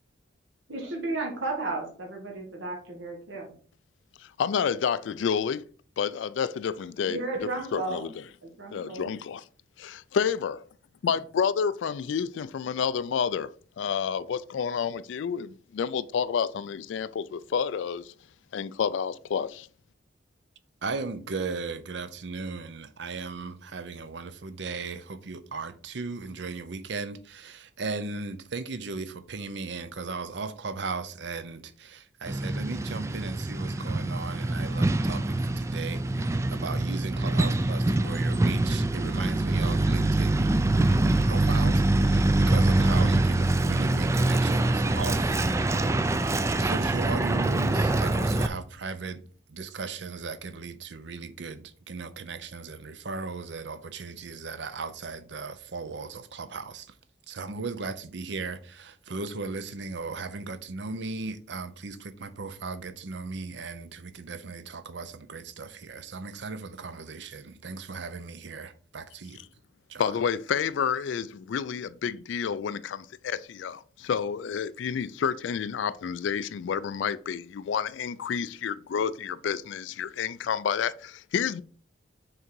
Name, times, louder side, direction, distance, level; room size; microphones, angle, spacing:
voice 1, 0.7-3.5 7.1-8.1 8.4-9.1, right 2 dB, 80° right, 1.7 m, -33 dB
voice 2, 4.2-5.6 6.0-8.2 8.7-9.4 9.8-10.6 11.0-18.1 18.5-19.7 70.0-81.6, left 7 dB, 75° left, 0.3 m, -29 dB
voice 3, 20.8-40.6 41.3-45.7 46.6-49.2 49.5-57.0 57.3-69.4 69.9-70.1, right 4 dB, 65° right, 0.6 m, -37 dB
Truck, 32.3-48.5, right 2 dB, 15° right, 0.3 m, -24 dB
6.5 x 3.7 x 4.5 m
head